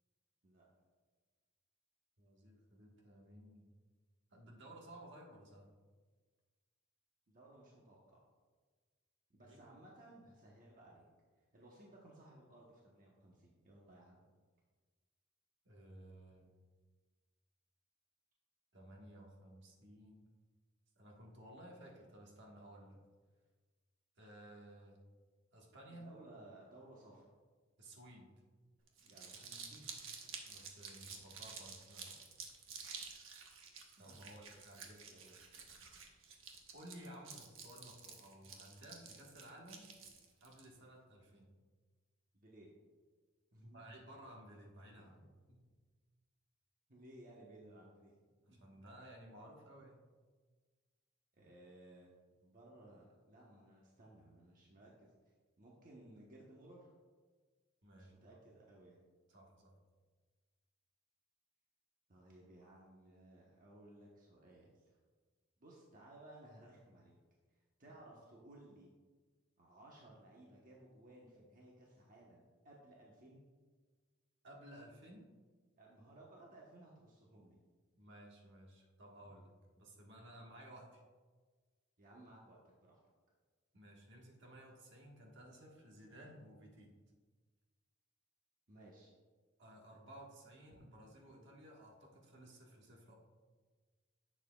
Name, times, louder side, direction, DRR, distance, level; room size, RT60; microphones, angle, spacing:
voice 1, 2.2-3.7 4.3-5.7 9.4-9.6 15.6-16.5 18.7-20.3 21.0-23.0 24.2-25.0 25.5-26.1 27.8-28.3 30.5-32.1 34.0-34.8 36.7-39.9 40.4-41.6 43.6-45.6 48.5-50.0 57.8-58.2 59.3-59.7 67.9-68.0 74.4-75.3 77.9-79.5 79.7-81.0 83.7-86.9 89.6-93.1, right 1 dB, 65° right, -1 dB, 1.6 m, -56 dB
voice 2, 7.3-8.3 9.3-11.1 11.5-14.2 25.9-27.3 29.0-29.8 34.0-35.4 42.3-42.7 43.5-44.1 45.0-45.3 46.9-48.1 48.5-48.7 51.3-52.1 52.4-55.1 55.6-56.9 57.9-59.0 62.1-65.0 65.6-67.2 67.5-68.9 69.6-73.4 75.8-77.6 82.0-83.0 88.7-89.1 90.7-90.8, right 1 dB, 45° right, -3 dB, 1.1 m, -59 dB
Crumpling crinkling, 28.9-40.6, right 5 dB, 90° right, 1.2 m, -51 dB
11.0 x 7.3 x 2.4 m, 1.4 s
head